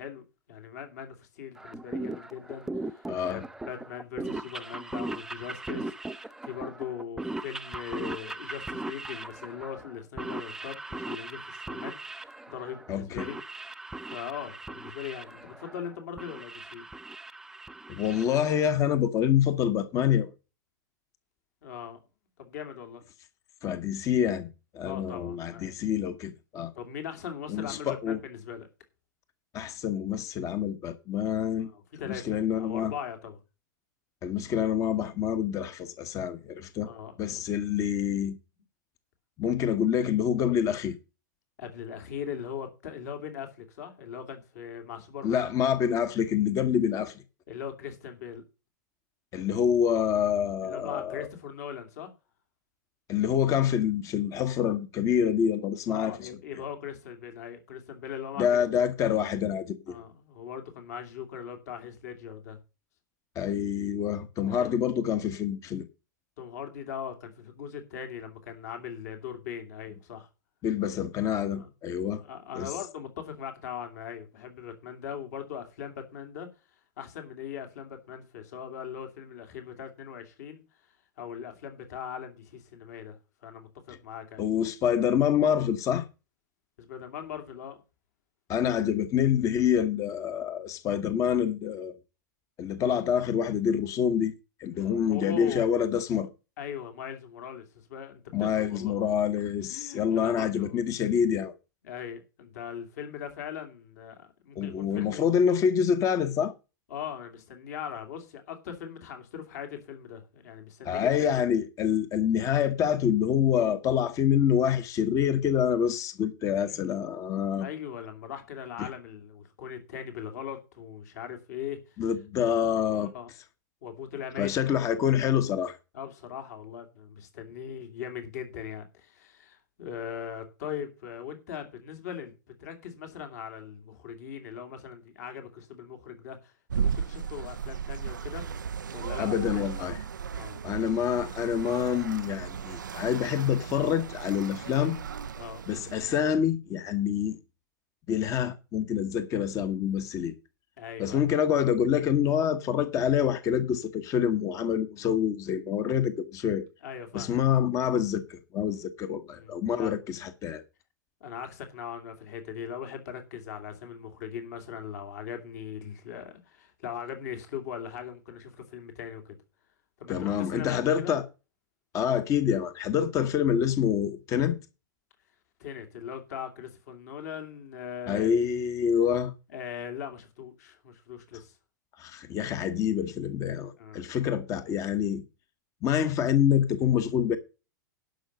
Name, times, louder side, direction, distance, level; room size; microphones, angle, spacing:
voice 1, 0.0-13.4 14.1-16.8 21.6-22.0 22.4-23.0 24.8-25.8 26.7-28.7 31.6-33.4 36.9-37.1 41.6-45.4 47.5-48.4 50.6-52.1 55.9-58.7 59.9-62.6 64.5-64.7 66.4-70.3 71.5-71.7 72.2-76.5 77.0-80.6 81.2-84.5 86.9-87.8 94.8-95.7 96.6-98.9 99.6-100.8 101.8-105.2 106.9-111.5 116.5-116.9 117.6-122.0 122.8-123.3 123.8-125.1 125.9-132.3 132.6-138.4 138.9-139.9 140.3-140.6 145.4-145.6 150.8-151.3 156.8-157.3 159.3-159.9 161.2-169.4 170.0-171.1 175.6-178.5 179.5-181.6 183.8-184.0, left 8 dB, 55° left, 2.4 m, -40 dB
sound 1, 1.6-19.0, right 2 dB, 5° right, 0.5 m, -39 dB
voice 2, 3.1-3.4 12.9-13.3 17.9-20.3 23.6-24.5 24.7-26.7 27.5-28.2 29.5-31.7 32.0-32.9 34.2-36.9 37.2-38.4 39.4-41.0 45.2-47.2 49.3-51.3 53.1-56.1 56.5-56.6 58.4-60.0 63.3-65.9 70.6-72.2 72.5-72.7 84.4-86.1 88.5-91.9 92.6-94.3 94.6-96.3 98.3-101.5 104.5-106.5 110.8-117.7 118.8-118.9 122.0-123.1 124.4-125.8 139.2-140.0 140.6-145.0 145.7-147.4 148.1-150.3 151.0-156.6 157.1-160.6 170.1-171.2 171.9-174.6 178.1-179.3 182.0-185.2 185.8-187.4, left 9 dB, 30° left, 1.1 m, -26 dB
sound 2, 136.7-146.2, right 7 dB, 75° right, 0.5 m, -35 dB
11.5 x 5.6 x 6.7 m
figure-of-eight pair, 95°, 10 cm